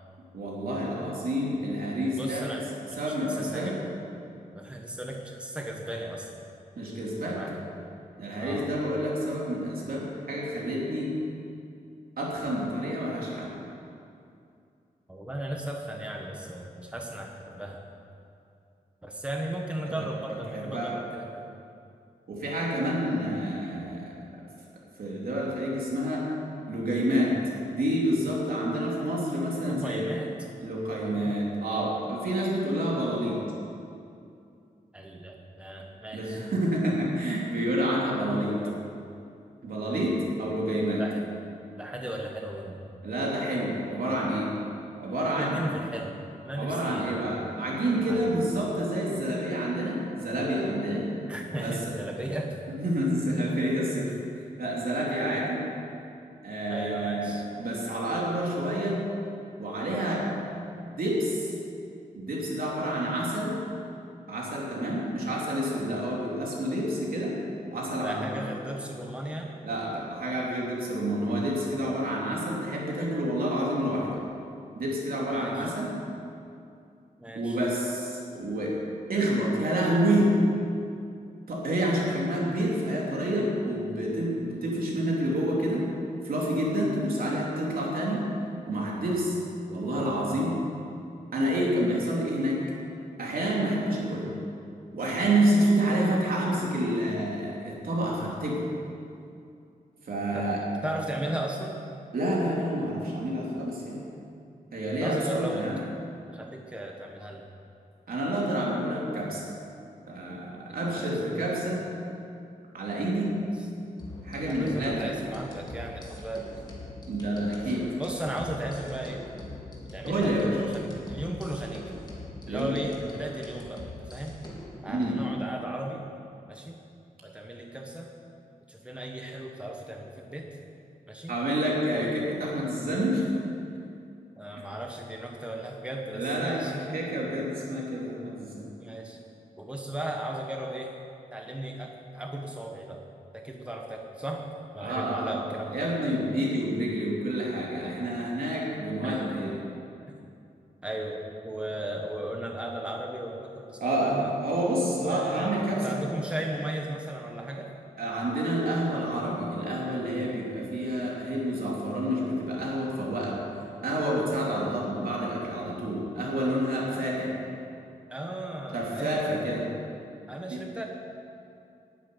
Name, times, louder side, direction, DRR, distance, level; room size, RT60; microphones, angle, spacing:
voice 1, 0.3-2.4 3.0-3.7 6.8-7.4 8.2-11.1 12.2-13.5 19.9-20.0 20.5-20.9 22.3-24.2 25.0-26.3 26.7-27.3 27.7-30.1 30.6-33.4 36.1-38.6 39.6-41.0 43.0-44.5 45.0-45.6 46.6-51.1 51.6-51.8 52.8-54.1 54.6-55.7 56.4-59.0 59.6-60.3 60.8-61.5 62.1-63.7 64.3-67.4 67.7-68.3 69.6-74.2 74.8-76.0 77.3-78.8 79.1-80.4 81.5-85.9 86.2-88.2 88.7-89.4 89.7-90.6 91.3-92.6 93.2-94.3 94.9-98.6 100.1-100.6 102.1-104.0 104.7-105.8 108.1-109.4 110.1-111.8 112.7-113.4 114.2-115.1 117.1-117.9 120.0-120.6 122.5-122.7 124.9-125.2 131.3-133.3 136.1-138.7 144.8-145.4 145.7-149.6 153.8-155.8 158.0-163.4 163.8-167.4 168.7-169.7 170.5-170.6, right 1 dB, 80° right, -4 dB, 3.4 m, -28 dB
voice 2, 2.2-2.6 2.9-3.8 4.5-6.3 7.3-7.5 8.4-8.7 15.1-17.8 19.0-21.5 29.6-30.3 31.0-31.4 34.9-36.4 38.4-38.8 39.9-40.2 41.0-41.2 41.8-42.8 45.3-46.2 46.4-47.3 48.0-48.3 51.3-52.6 53.4-53.6 55.1-55.2 56.7-57.4 68.0-69.6 75.3-75.7 77.2-77.6 100.3-101.8 105.0-105.7 106.3-107.5 110.7-111.1 113.4-113.5 114.3-116.5 117.6-119.2 119.9-122.0 122.5-124.3 124.8-126.1 126.5-126.8 127.2-128.1 128.7-130.5 131.1-131.4 131.9-132.1 134.4-137.0 138.8-139.2 139.6-141.0 141.3-143.0 143.3-144.4 144.7-145.8 149.0-149.4 150.1-150.2 150.8-154.3 155.0-157.7 168.1-169.5 170.3-170.9, right 1 dB, 10° right, 0 dB, 1.3 m, -36 dB
sound 1, 114.0-124.8, left 2 dB, 30° left, 2.5 m, -43 dB
11.5 x 8.4 x 9.8 m, 2.5 s
wide cardioid pair, 150°, 15 cm